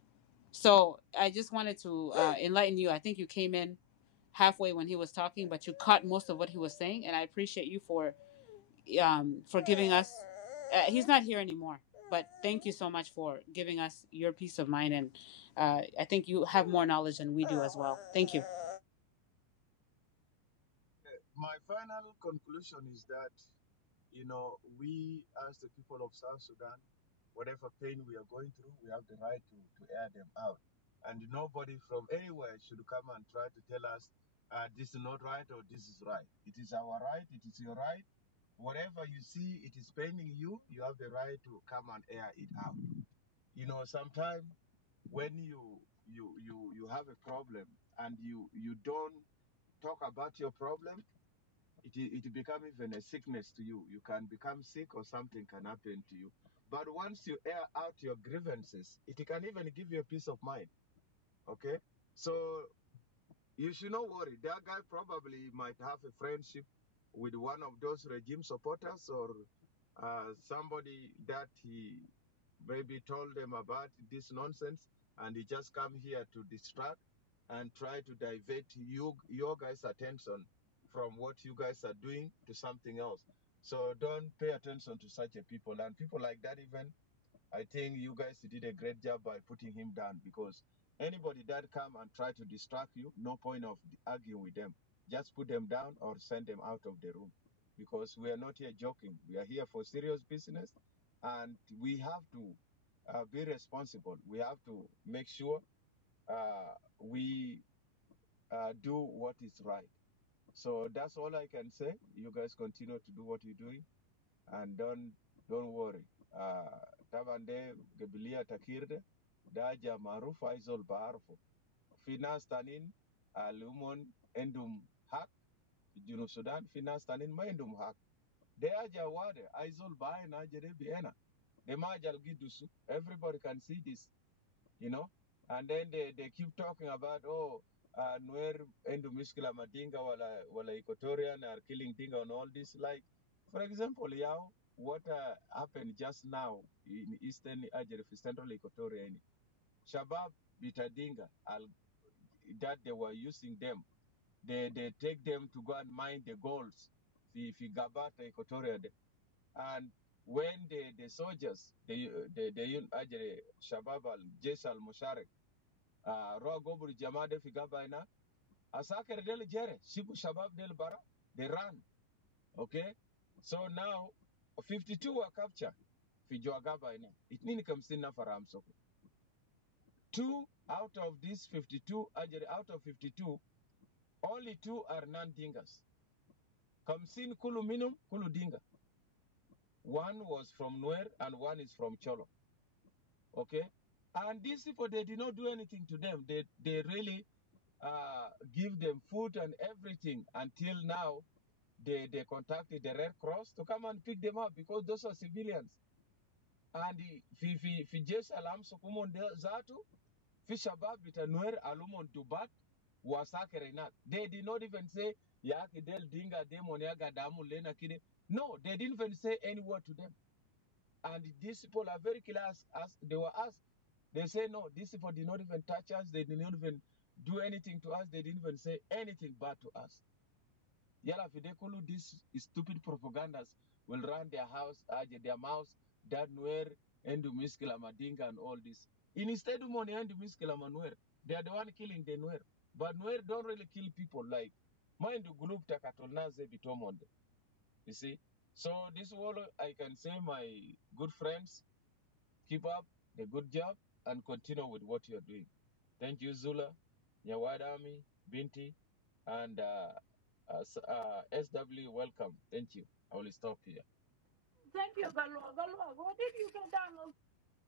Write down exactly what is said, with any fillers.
So I just wanted to uh, enlighten you. I think you came in halfway when he was talking, but you caught most of what he was saying, and I appreciate you for um, for giving us. Uh, he's not here anymore, but thank you so much for giving us your peace of mind, and uh, I think you have more knowledge than we do as well. Thank you. My final conclusion is that, you know, we as the people of South Sudan, whatever pain we are going through, we have the right to, to air them out. And nobody from anywhere should come and try to tell us uh, this is not right or this is right. It is our right, it is your right. Whatever you see it is paining you, you have the right to come and air it out. You know, sometimes when you you you you have a problem and you you don't talk about your problem, it it become even a sickness to you. You can become sick or something can happen to you. But once you air out your grievances, it can even give you a peace of mind. Okay? So you should not worry. That guy probably might have a friendship with one of those regime supporters or uh, somebody that he maybe told them about this nonsense, and he just come here to distract and try to divert you, your guys' attention from what you guys are doing to something else. So don't pay attention to such a people. And people like that even, I think you guys did a great job by putting him down, because anybody that come and try to distract you, no point of arguing with them. Just put them down or send them out of the room, because we are not here joking. We are here for serious business, and we have to uh, be responsible. We have to make sure uh, we uh, do what is right. So that's all I can say. You guys continue to do what you're doing, and don't don't worry. Tabande gebilia takirde daja marufa izol baarfo. Finas tanin alumon endum hak Junub Sudan. Finas tanin ma endum hak. De aja wade izol bae na jere biena. De majal gidusu. Everybody can see this, you know. And then they, they keep talking about, oh, Uh, Nuer Endu Miskila Madinga wala wala Equatorian are killing Dinga and all this. Like, for example, Yao, what uh, happened just now in Eastern Algeria, Central Equatoria, in Shabab Bitadinga, al, that they were using them. They they take them to go and mine the golds, the Gabata Equatoria. And when the, the soldiers, the the the Algeria Shabab al Jesh al Musharek, Uh, Roa Gobru Jamade Figabaina, Asakere del Jere, Shibu Shabab del Bara, they ran. Okay? So now, fifty-two were captured. Fijoagabaina. It means Kamsina Faramsoko. Two out of these fifty-two, out of fifty-two, only two are non-Dingas. Kamsin Kulu Minum, Kulu Dinga. One was from Nuer and one is from Cholo. Okay? And these people, they did not do anything to them. They they really uh, give them food and everything until now. They, they contacted the Red Cross to come and pick them up, because those are civilians. And fi fi fi jeshi alam sokumon zatu fi shabab bitanuer alumon dubat wasakerenak. They did not even say ya kidel dinga demoniaga damu lena kide. No, they didn't even say any word to them. And these people are very clear as, as they were asked. They say, no, these people did not even touch us. They did not even do anything to us. They didn't even say anything bad to us. Yala Fidekulu, these stupid propagandas will run their house, uh, their mouths, that Nuer, Endu Miskila Madinga, and all this. Instead of money, Endu Miskila Manuer, they are the one killing the Nuer. But Nuer don't really kill people like mind the group Takatolnaze Bitomonde. You see? So this is all I can say, my good friends. Keep up the good job and continue with what you're doing. Thank you, Zula, Nyawadami, Binti, and uh, uh, uh, S W, welcome. Thank you. I will stop here. Thank you, Galua. Galua, what did you get down?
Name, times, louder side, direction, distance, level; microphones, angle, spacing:
voice 1, 0.5-3.8 4.3-8.6 8.9-18.8, left 13 dB, 75° left, 2.1 m, -32 dB
voice 2, 21.0-23.5 24.1-26.8 27.3-30.6 31.0-34.1 34.5-36.2 36.5-38.0 38.6-43.0 43.5-44.5 45.0-49.2 49.8-51.0 51.9-56.3 56.7-60.7 61.5-61.8 62.2-62.7 63.6-66.6 67.1-69.4 70.0-72.1 72.6-74.8 75.2-76.9 77.5-80.4 80.9-83.2 83.6-86.9 87.5-90.6 91.0-94.7 95.1-97.3 97.8-100.7 101.2-102.6 103.0-105.6 106.3-107.6 108.5-109.9 110.5-113.8 114.5-115.1 115.5-119.0 119.5-121.4 122.0-122.9 123.3-125.3 126.0-127.9 128.6-131.1 131.7-134.0 134.8-135.1 135.5-137.6 137.9-143.0 143.5-144.5 144.8-149.2 149.9-150.3 150.6-151.7 152.4-153.8 154.4-156.9 157.3-158.9 159.5-159.9 160.3-165.3 166.0-168.1 168.7-171.0 171.3-171.8 172.5-172.9 173.4-174.1 174.6-175.7 176.3-178.6 180.1-183.4 184.2-185.8 186.9-188.6 189.8-192.3 193.3-193.7 194.1-197.2 197.8-201.2 201.8-205.7 206.7-209.8 210.5-212.5 213.0-215.1 215.4-218.0 218.3-220.1 221.0-223.6 224.1-226.8 227.2-230.0 231.0-233.5 233.9-235.7 236.0-236.7 237.0-238.8 239.1-240.9 241.2-242.4 242.7-244.5 245.0-247.0 247.9-248.2 248.6-251.6 252.5-252.8 253.1-253.8 254.0-255.4 256.0-256.8 257.2-258.7 259.3-260.0 260.5-262.8 263.1-263.8, left 3 dB, 50° left, 1.1 m, -43 dB
voice 3, 264.7-267.1, right 6 dB, 70° right, 1.1 m, -40 dB
omnidirectional pair, 3.9 m